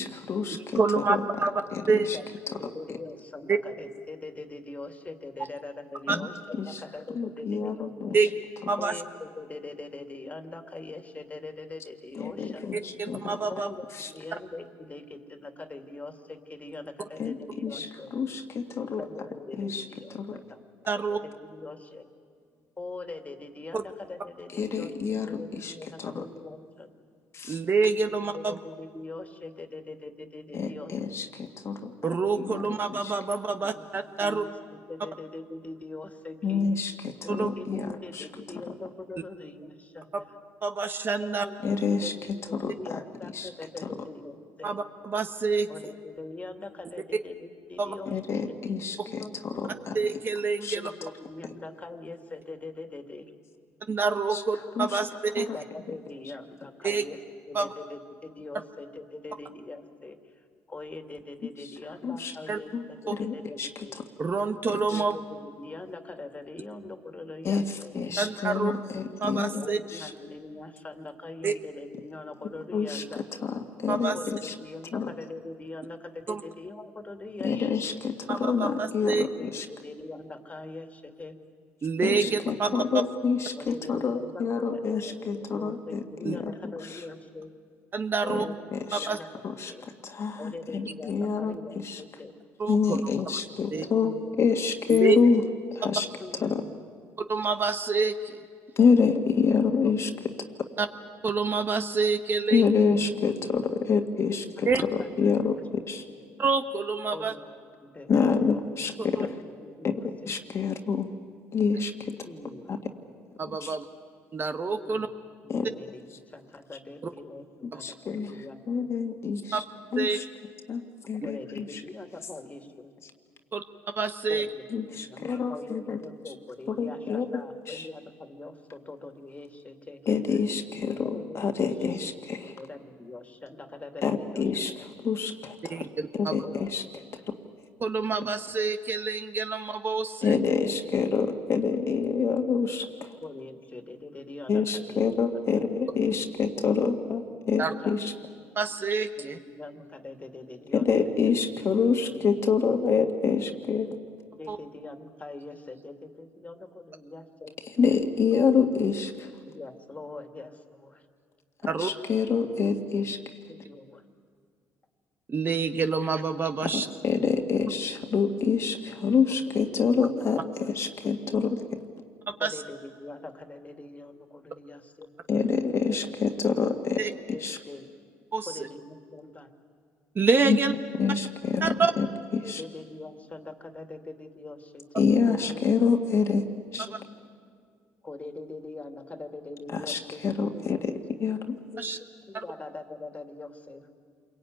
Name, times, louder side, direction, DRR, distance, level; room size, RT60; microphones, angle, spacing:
voice 1, 0.0-1.2 1.7-2.2 6.1-6.3 6.6-6.8 7.1-8.2 12.2-13.4 13.9-14.1 17.2-19.1 19.5-19.9 20.1-20.4 24.6-26.2 27.3-27.6 30.5-31.9 32.4-33.1 36.4-38.2 41.6-43.5 43.8-44.0 48.1-50.0 50.6-50.8 54.3-54.4 54.8-55.0 55.4-55.6 62.0-62.3 62.7-62.8 63.1-63.7 64.7-65.0 67.4-69.6 69.9-70.1 72.7-74.5 74.9-75.1 77.4-79.7 82.0-87.0 88.3-88.4 88.7-89.1 89.4-92.0 92.7-95.4 95.7-96.1 96.4-96.6 98.8-100.1 102.5-106.0 108.1-109.3 109.8-111.1 111.5-112.1 112.7-112.8 113.6-113.8 115.5-115.7 117.6-118.3 118.7-119.6 119.9-120.3 120.7-121.8 124.7-126.0 126.7-127.4 127.7-127.9 130.1-132.5 134.0-135.9 136.2-136.8 137.3-137.4 140.2-143.1 144.5-148.1 150.7-154.0 157.8-159.3 161.8-163.2 166.7-171.8 175.3-177.0 177.4-177.6 180.5-180.6 181.0-182.1 182.3-182.6 185.0-186.9 189.7-191.6, left 5 dB, 50° left, 5 dB, 1.9 m, -27 dB
voice 2, 0.7-1.5 1.9-2.1 3.5-3.6 6.1-6.2 8.1-8.3 8.7-9.0 12.7-13.7 20.9-21.2 23.7-23.8 27.5-28.6 32.0-34.4 37.3-37.5 40.6-41.4 44.6-45.9 47.8-47.9 49.9-50.9 53.9-55.5 56.8-57.0 57.5-57.7 62.5-62.6 63.1-63.2 64.2-65.2 68.2-68.7 69.2-69.8 71.4-71.5 73.9-74.1 76.3-76.4 78.3-79.3 81.8-82.7 86.2-86.4 87.9-88.4 88.9-89.2 92.6-93.0 93.7-93.8 94.9-95.2 97.3-98.4 100.8-100.9 101.2-102.7 104.7-104.8 106.4-107.3 113.4-113.9 114.3-115.1 117.7-117.8 119.5-119.6 120.0-120.2 123.5-123.6 123.9-124.5 135.7-136.4 137.8-140.4 147.6-147.7 148.5-149.4 154.5-154.6 161.7-161.9 165.3-166.9 172.4-172.6 177.0-177.1 178.3-178.7 180.1-180.7 181.6-181.9 186.9-187.0 191.8-192.0 192.3-192.4, right 4 dB, 40° right, 7 dB, 1.4 m, -27 dB
voice 3, 2.1-8.2 8.8-12.7 13.5-18.1 18.8-20.6 20.9-22.1 22.8-26.9 28.3-31.2 33.6-33.9 34.2-36.7 37.2-40.3 41.2-44.8 45.7-49.6 50.7-53.3 55.5-57.2 57.5-60.2 60.7-64.0 64.9-67.9 69.5-73.2 74.1-77.8 79.0-81.4 83.6-87.5 88.2-88.6 89.0-89.3 89.7-89.9 90.4-92.3 93.7-94.4 96.2-96.7 99.8-99.9 102.9-103.7 104.6-105.1 105.4-105.5 107.1-107.4 107.8-108.6 109.0-110.3 112.2-112.7 114.8-115.0 115.4-118.9 121.2-122.9 124.3-130.0 130.7-131.6 132.3-134.4 136.4-137.0 143.2-145.4 145.8-146.6 147.8-148.0 149.2-151.4 152.0-152.7 154.3-157.6 159.4-161.0 162.6-163.1 163.4-164.1 168.8-168.9 169.3-170.3 170.6-170.7 171.0-171.2 172.4-175.1 177.3-177.9 178.5-179.5 182.4-184.9 185.3-185.7 186.9-187.0 188.0-191.0 191.7-191.9 192.3-193.9, left 2 dB, 25° left, 6 dB, 2.5 m, -43 dB
28.0 x 22.5 x 9.4 m, 2.1 s
supercardioid pair, 75°, 6 cm